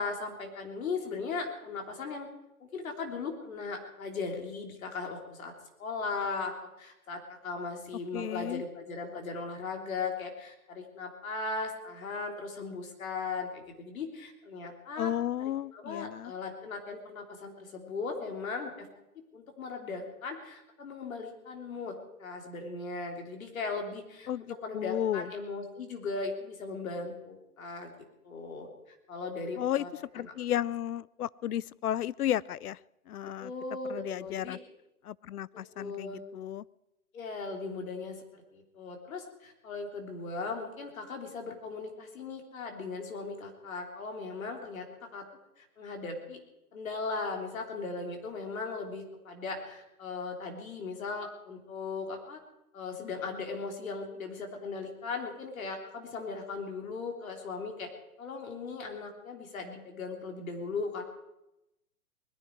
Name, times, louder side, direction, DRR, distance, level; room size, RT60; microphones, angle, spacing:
voice 1, 0.0-2.3 2.6-5.5 5.8-15.1 15.7-18.9 19.3-21.9 22.2-27.9 28.2-28.7 29.1-29.9 30.2-30.3 33.2-34.6 35.7-36.2 37.1-44.8 45.1-45.2 45.6-46.4 46.7-52.4 52.7-57.9 58.2-61.0, left 4 dB, 65° left, 3 dB, 3.5 m, -38 dB
voice 2, 8.1-8.6 15.0-16.3 24.3-25.3 29.6-29.9 30.1-32.8 33.1-33.5 33.9-34.6 35.0-36.6, left 11 dB, 80° left, 23 dB, 0.6 m, -33 dB
20.5 x 13.5 x 4.7 m, 0.91 s
hypercardioid pair, 145°, 45 cm